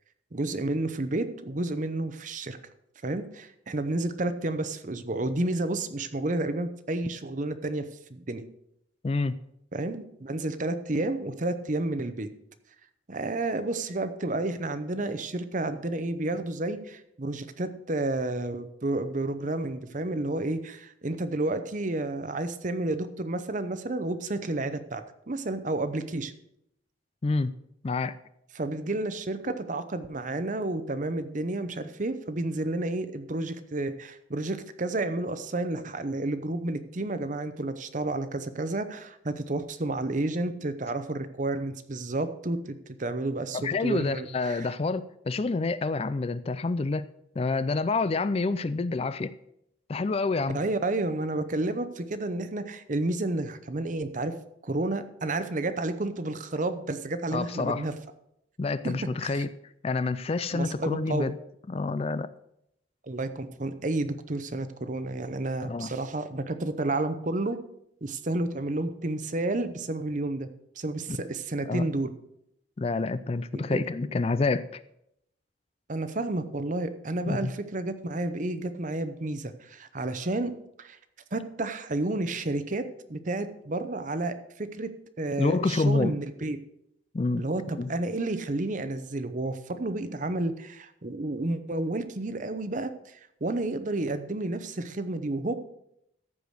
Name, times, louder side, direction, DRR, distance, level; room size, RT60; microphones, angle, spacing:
voice 1, 0.3-2.6 3.0-8.4 9.7-12.3 13.1-26.3 28.5-44.7 50.5-54.3 54.6-57.9 58.8-58.9 59.2-59.4 60.5-61.3 63.0-67.6 68.0-70.5 70.8-72.1 73.5-73.8 75.9-80.5 80.8-81.0 81.3-84.9 85.2-86.6 87.4-95.5, right 2 dB, 40° right, 11 dB, 0.8 m, -31 dB
voice 2, 9.0-9.4 27.2-27.5 27.8-28.2 43.5-47.1 47.4-49.4 49.9-50.6 57.3-57.8 58.6-59.5 59.8-61.4 61.7-62.3 65.6-65.9 71.1-71.2 71.7-71.8 72.8-74.8 77.3-77.5 85.4-86.2 87.1-87.4 87.8-87.9, left 3 dB, 30° left, 14 dB, 0.4 m, -28 dB
14.0 x 5.0 x 6.4 m, 0.77 s
head